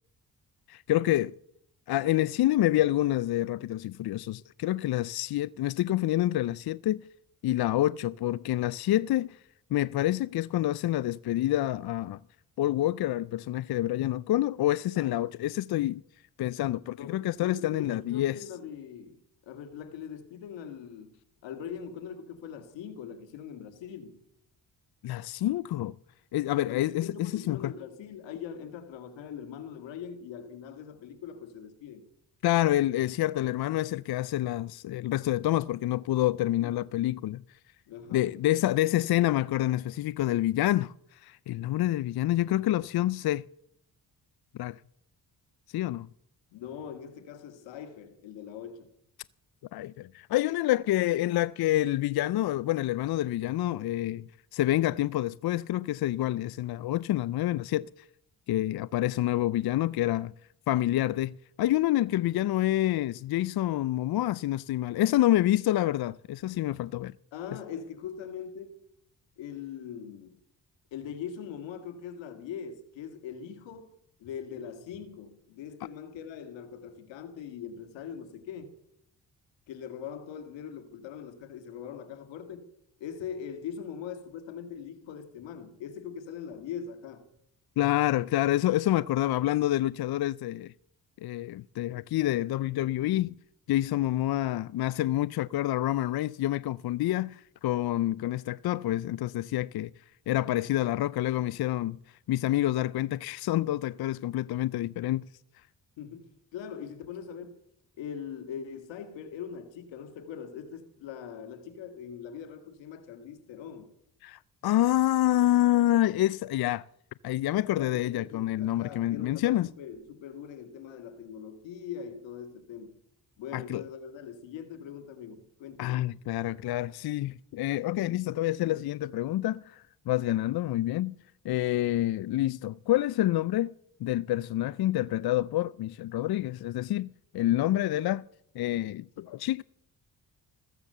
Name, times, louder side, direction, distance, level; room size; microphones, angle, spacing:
voice 1, 0.7-1.3 1.9-7.0 7.4-9.4 9.7-12.2 12.6-16.0 16.4-18.4 25.0-26.0 26.3-27.7 32.4-37.4 38.1-43.4 44.6-44.8 45.7-46.1 49.7-57.9 58.5-60.3 60.7-67.1 87.8-90.7 91.2-93.3 93.7-99.9 100.3-102.0 102.3-105.3 114.2-116.9 117.2-119.7 123.5-123.8 125.8-131.1 131.4-133.7 134.0-138.2 138.6-139.6, left 14 dB, 60° left, 0.5 m, -27 dB
voice 2, 15.0-15.3 17.0-24.2 26.7-32.1 36.4-36.8 37.9-38.3 46.5-48.9 67.3-68.8 69.4-70.4 70.9-78.8 79.7-82.7 83.0-87.3 106.0-107.6 108.0-113.9 117.8-123.0 123.4-126.1, left 8 dB, 85° left, 2.0 m, -41 dB
15.0 x 14.5 x 6.7 m
supercardioid pair, 55°, 43 cm